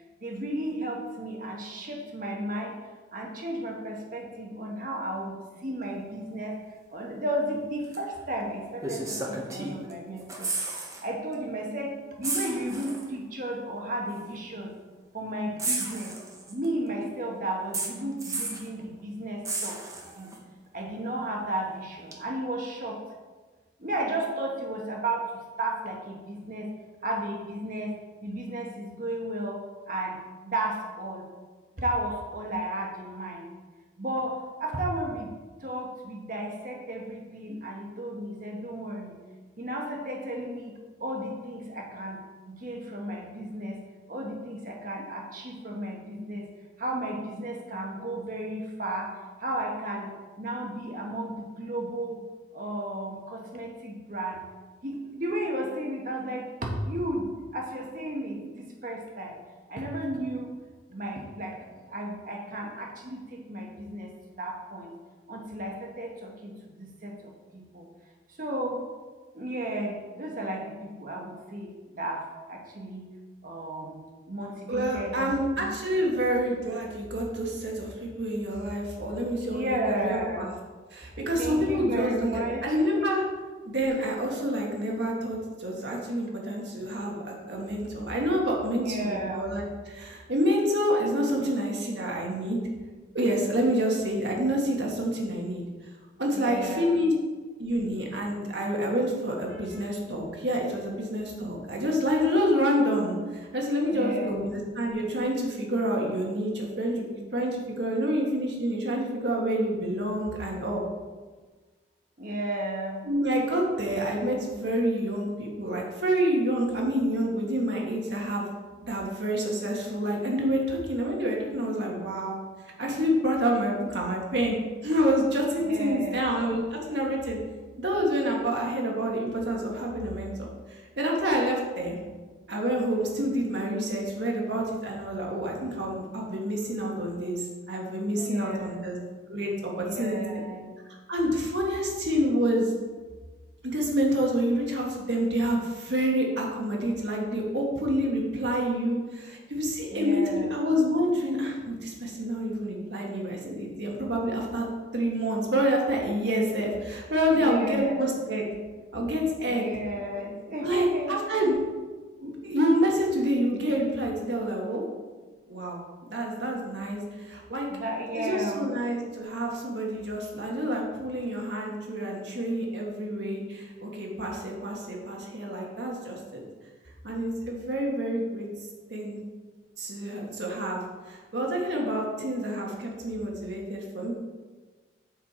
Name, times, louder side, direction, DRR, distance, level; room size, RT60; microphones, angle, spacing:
voice 1, 0.2-2.7 3.1-6.6 6.9-10.5 11.0-14.7 15.1-16.2 16.5-19.8 20.1-20.3 20.7-23.0 23.8-26.7 27.0-27.9 28.2-31.2 31.7-33.5 34.0-35.3 35.6-39.1 39.6-40.7 41.0-42.2 42.5-43.8 44.1-46.5 46.8-49.1 49.4-52.2 52.5-54.4 54.8-59.4 59.7-60.5 60.9-64.9 65.3-67.9 68.3-68.8 69.3-73.1 73.4-74.0 74.3-75.7 79.5-80.5 81.4-83.1 88.7-89.5 96.3-97.0 103.9-104.5 112.2-113.0 125.6-126.3 138.2-138.8 139.8-140.7 149.9-150.5 157.3-158.1 159.5-161.2 167.7-168.7, right 1 dB, 50° right, 1 dB, 1.3 m, -33 dB
sucking teeth, 7.9-8.1 8.8-9.9 10.2-11.0 11.3-11.5 12.2-13.1 14.1-14.2 15.6-16.7 17.7-18.7 19.4-20.4 22.1-22.2, right 3 dB, 15° right, 0.9 m, -33 dB
voice 2, 74.7-80.5 80.9-83.2 83.6-92.6 93.1-95.6 96.2-97.1 97.6-110.8 113.0-118.5 118.9-122.4 122.8-124.6 124.8-127.4 127.8-132.0 132.5-139.0 139.3-140.4 141.1-142.7 143.6-154.6 154.9-158.5 158.9-159.7 160.6-161.6 162.2-164.8 165.5-167.7 168.1-176.4 177.0-178.5 178.9-179.2 179.8-184.1, equal, 70° right, -1 dB, 1.6 m, -28 dB
7.4 x 5.6 x 4.3 m, 1.4 s
head